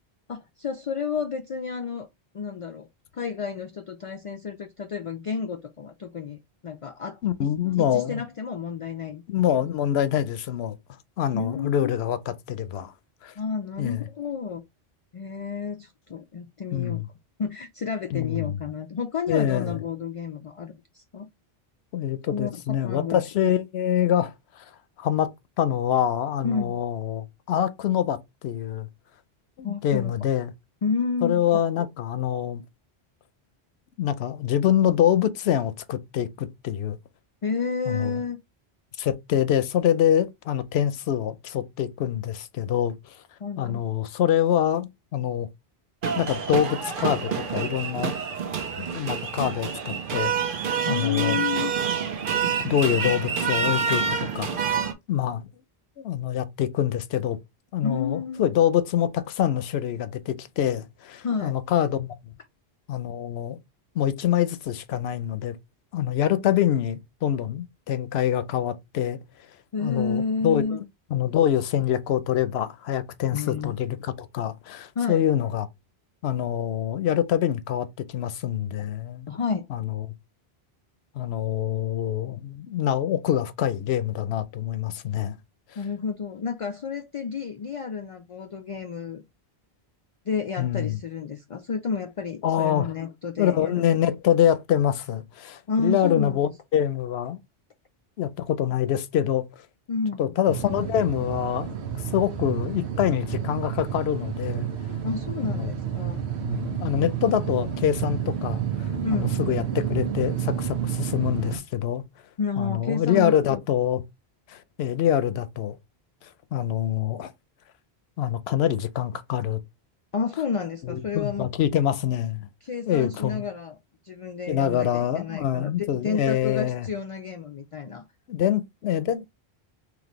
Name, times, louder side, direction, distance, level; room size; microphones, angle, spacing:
voice 1, 0.3-2.1 2.3-2.9 3.1-9.2 9.5-9.6 11.3-12.0 13.4-14.6 15.1-17.0 17.4-21.3 22.3-22.6 22.8-23.2 26.4-26.8 29.6-30.1 30.8-31.9 37.4-38.4 43.4-43.8 50.9-51.7 57.8-58.5 61.2-61.5 69.7-70.8 73.3-73.7 75.0-75.5 79.3-79.7 85.8-89.2 90.3-94.0 95.7-96.5 99.9-100.2 105.0-106.3 109.0-109.3 112.4-113.6 120.1-121.5 122.6-123.8 124.0-128.0, left 5 dB, 55° left, 0.3 m, -30 dB
voice 2, 7.2-8.2 9.3-10.8 11.2-12.9 13.2-13.3 13.8-14.1 16.7-17.0 18.1-18.6 19.3-19.8 21.9-24.6 25.0-25.3 25.6-28.2 28.4-28.9 29.6-30.5 31.2-32.6 34.0-37.0 37.9-38.1 39.0-43.1 43.6-45.5 46.1-48.1 48.8-50.3 50.9-51.4 52.6-54.5 55.1-55.5 56.0-57.4 57.7-62.1 62.9-63.6 64.0-65.6 65.9-69.2 69.8-70.6 71.1-75.7 76.2-79.3 79.7-79.9 81.1-85.4 90.6-91.0 92.4-92.9 93.4-97.4 98.2-99.5 100.2-101.7 102.1-104.7 105.4-105.7 106.4-108.6 109.1-112.0 112.6-114.0 114.5-115.8 116.5-117.3 118.2-119.6 120.8-122.5 122.9-123.4 124.5-126.9 128.3-129.3, left 10 dB, 80° left, 0.8 m, -25 dB
sound 1, 46.0-54.9, right 6 dB, 60° right, 0.8 m, -27 dB
sound 2, 100.5-111.6, right 9 dB, 85° right, 1.1 m, -30 dB
4.0 x 3.1 x 3.0 m
omnidirectional pair, 1.1 m